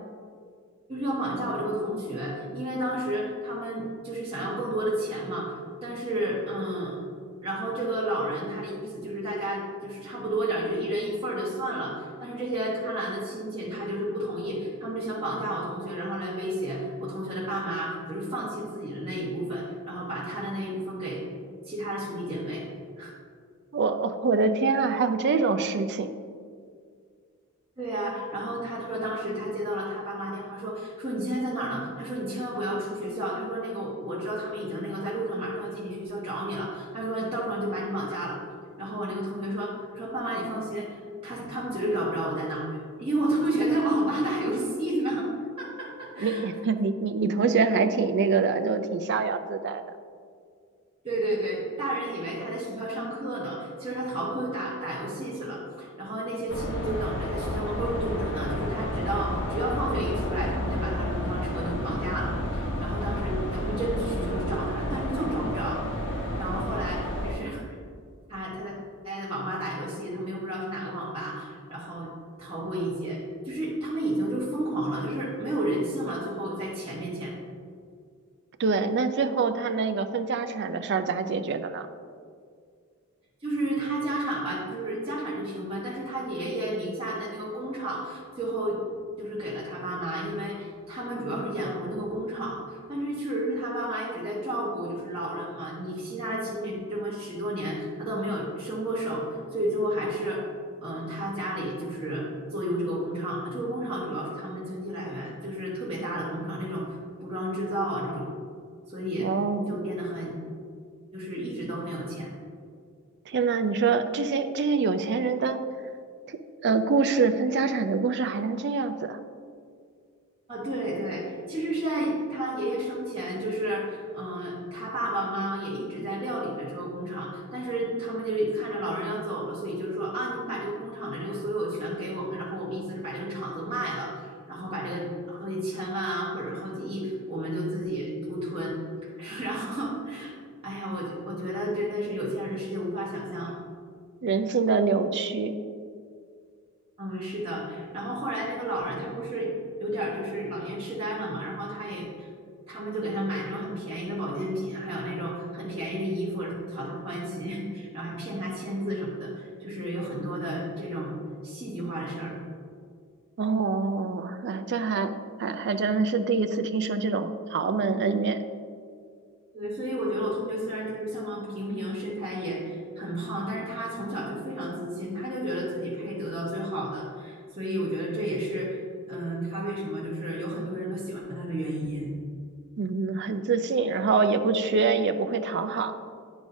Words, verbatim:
就是要绑架我这个同学。因为当时他们就是想要更多的钱嘛，但是，嗯，然后这个老人他的意思就是大家就是差不多点儿，就一人一份儿就算了。但是这些贪婪的亲戚他就是不同意，他们就想绑架我同学，然后来威胁我同学的爸妈，就是放弃自己的那一部分，然后把他的那一部分给其他的兄弟姐妹。我我的天啊，还有这种事情！对呀，然后他说当时他接到了他爸妈电话说说你现在在哪儿呢？他说你千万不要出学校，他说那个我知道他们已经那个在路上马上要进你学校找你了，他说到时候就把你绑架了。然后我那个同学说说爸妈你放心，他他们绝对找不着我在哪儿，因为我同学在网吧打游戏呢。你你你你同学还挺那个的，就挺逍遥自在的。对对对，大人以为他在学校上课呢，其实他逃课去打打游戏去了。然后那些亲戚就等着在学校门口堵着呢，就是他直到只要放学一出来，他们就把他扔上车就绑架了。然后当时他们真的去就是找他，但是就找不着。然后后来就是他他在在网吧打游戏，他们又不知道是哪个网吧，然后逃过一劫。就是他们已经就疯狂了，就是没有人性了。最后在钱面前。对，那最后他那个分家产的事儿咋解决的呢？就是他家产吧，就是家产是平分，但是他爷爷名下的那个工厂，最后就是给了他爸妈，因为他们主要是眼红那个工厂，但是确实是他爸妈一直在照顾，就是老人嘛，你其他的亲戚这么十多年，他都没有伸过手，所以最后还是，嗯，他家里就是坐拥这个工厂，这个工厂主要是他们的经济来源，就是特别大的工厂，那种服装制造啊这种，所以就哦，变得很，就是一直都很有钱。天呐，你说这些这些有钱人的呃故事，分家产的故事还能这样子啊？啊，对对，其实是在他爷爷生前，就是，嗯、他爸爸妈妈也一直在料理着这个工厂，但是他们就看着老人要走了，所以就说啊，你们把这个工厂的这个所有权给我们，然后我们意思是把这个厂子卖了，然后把这个好几千万啊，或者是好几亿，我们就自己独吞。然后，哎呀，我我觉得真的是有钱人的世界无法想象。人性的扭曲。嗯，是的。然后后来那个老人他不是有点儿就是老年痴呆了嘛，然后他也，他们就给他买那种很便宜的保健品，还有那种很便宜的衣服讨他欢心，然后还骗他签字什么的，就是有很多的这种戏剧化的事儿。哦，哎，这还还还真的是第一次听说这种豪门恩怨。对，所以我觉得我同学虽然就是相貌平平，身材也很胖，但是他从小就非常自信，他就觉得自己配得到最好的，所以我觉得这也是，嗯，他为什么就是有很多人都喜欢他的原因。嗯，很自信，然后也不缺，也不会讨好。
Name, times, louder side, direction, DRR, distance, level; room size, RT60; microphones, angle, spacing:
voice 1, 0.9-7.0 7.4-21.2 21.6-22.6 23.0-23.2 27.8-38.4 38.8-45.3 45.6-46.5 51.0-65.8 66.1-67.8 68.3-68.7 69.0-72.1 72.4-73.2 73.4-77.3 83.4-88.8 89.2-100.4 100.8-108.3 108.9-109.3 109.7-110.3 111.1-112.3 120.5-138.7 139.0-140.3 140.6-143.5 147.0-149.5 149.8-152.3 152.7-161.2 161.4-162.4 169.5-178.8 179.1-182.1, right 1 dB, 25° right, -8 dB, 1.2 m, -32 dB
voice 2, 23.7-26.1 46.2-49.8 78.6-81.9 109.2-109.8 113.3-115.6 116.3-119.2 144.2-145.5 163.4-168.4 182.8-186.0, right 4 dB, 55° right, 9 dB, 0.4 m, -25 dB
sound 1, 56.5-67.3, left 1 dB, 60° left, 0.9 m, -31 dB
10.5 x 4.7 x 2.7 m, 2.1 s
head